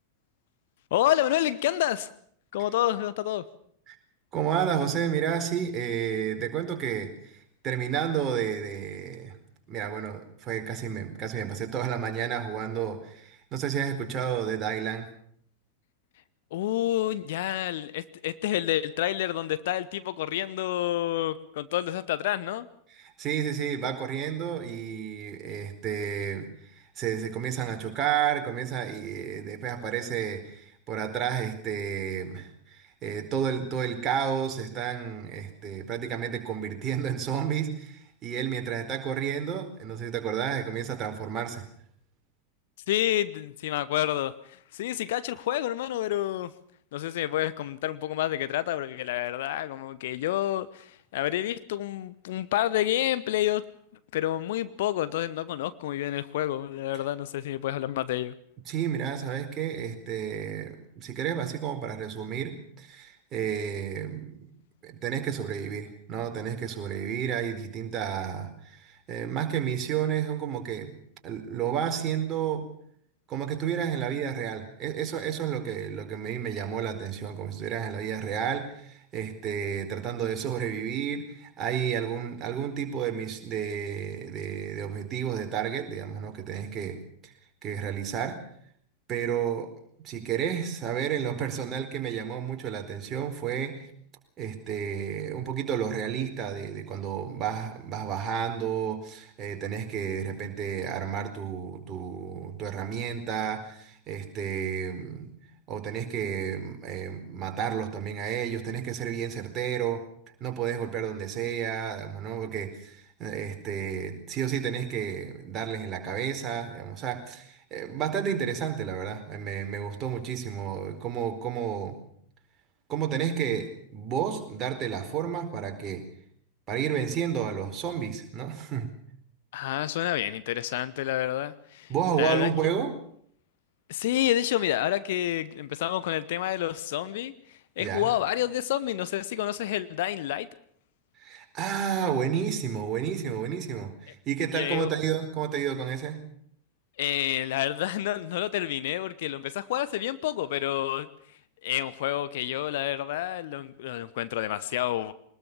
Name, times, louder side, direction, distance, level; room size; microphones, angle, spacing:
voice 1, 0.9-2.1 2.5-3.4 16.5-22.7 42.9-44.3 44.7-46.5 46.9-53.7 54.1-58.3 129.5-132.5 133.9-137.3 137.8-140.5 144.5-144.9 147.0-151.1 151.6-155.1, left 13 dB, 55° left, 0.9 m, -28 dB
voice 2, 4.3-9.4 9.7-15.1 22.9-41.7 58.7-64.5 64.8-70.9 71.2-72.7 73.3-87.3 87.6-88.4 89.1-89.7 90.0-93.9 94.4-105.3 105.7-110.0 110.4-122.0 122.9-126.1 126.7-128.9 131.9-132.9 137.8-138.1 141.2-146.2, right 8 dB, 30° right, 4.5 m, -31 dB
23.0 x 20.5 x 7.2 m
figure-of-eight pair, 90°, 0 cm